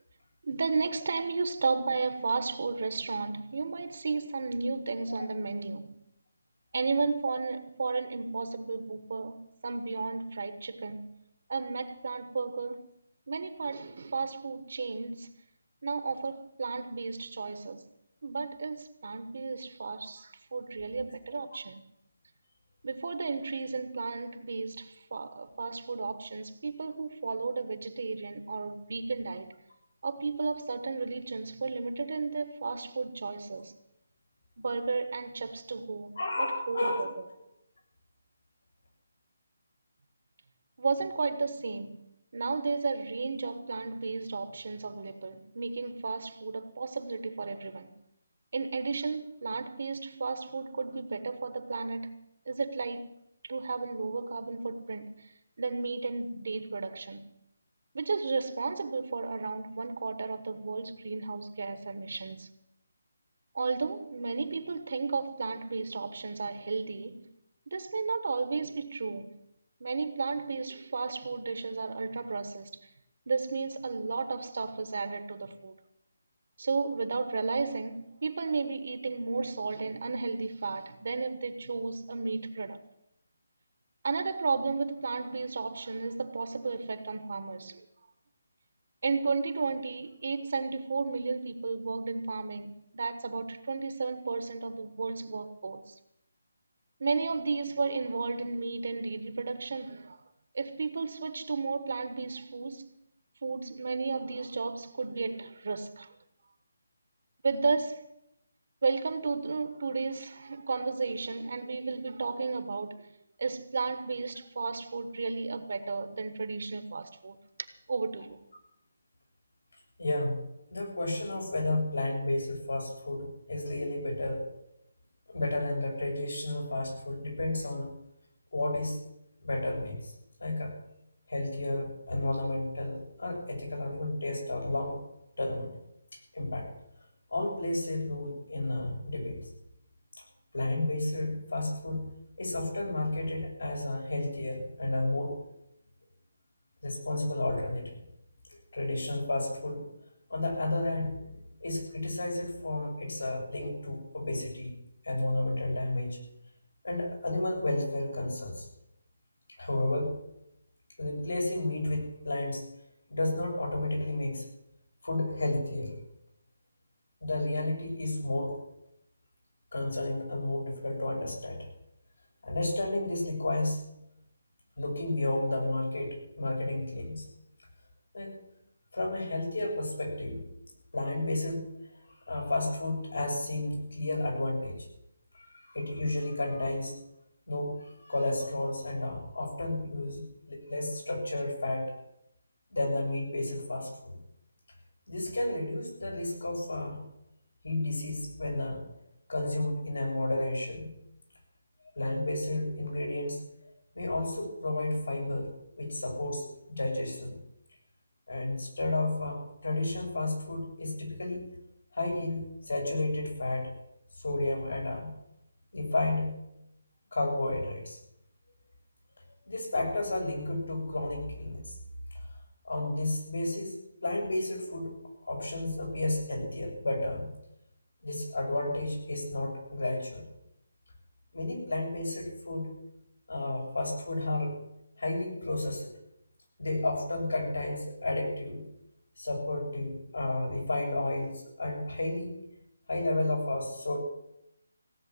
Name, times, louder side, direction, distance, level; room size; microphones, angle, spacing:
voice 1, 0.4-6.0 6.7-11.2 11.5-12.9 13.3-15.3 15.8-17.9 18.2-21.8 22.8-29.6 30.0-33.7 34.6-36.2 36.7-37.1 40.8-42.0 42.3-47.9 48.5-52.2 52.5-53.1 53.4-55.3 55.6-57.3 57.9-62.5 63.5-67.3 67.7-69.3 69.8-72.8 73.3-75.8 76.6-82.8 84.0-87.8 89.0-95.9 97.0-100.2 100.5-102.9 103.4-106.1 107.4-108.1 108.8-113.1 113.4-117.4 117.9-118.4, right 4 dB, 55° right, 1.1 m, -33 dB
voice 2, 36.2-37.1 120.0-120.4 120.7-124.4 125.3-127.9 128.5-129.0 129.4-130.1 130.4-130.7 131.3-135.0 135.4-135.7 136.3-136.7 137.3-139.4 140.5-142.1 142.4-145.3 146.8-147.9 148.7-149.8 150.3-151.3 151.6-154.7 155.0-156.2 156.8-158.7 159.6-160.1 161.0-162.6 163.1-164.4 165.0-165.9 167.2-168.6 169.7-171.7 172.4-173.8 174.8-177.3 178.1-178.3 178.9-180.4 180.9-181.6 182.3-184.9 185.3-187.0 187.5-191.9 192.7-194.2 195.1-197.0 197.6-198.8 199.3-200.9 202.0-203.4 204.0-207.4 208.3-211.4 211.9-213.7 214.2-215.1 215.7-216.3 217.1-218.0 219.5-221.7 222.1-222.2 222.6-224.9 225.3-227.3 228.0-230.3 231.3-232.7 233.3-234.5 235.0-235.9 236.6-238.6 239.2-242.3 242.9-244.0, left 2 dB, 80° left, 7.0 m, -32 dB
16.5 x 7.0 x 9.5 m
hypercardioid pair, 175°, 0 cm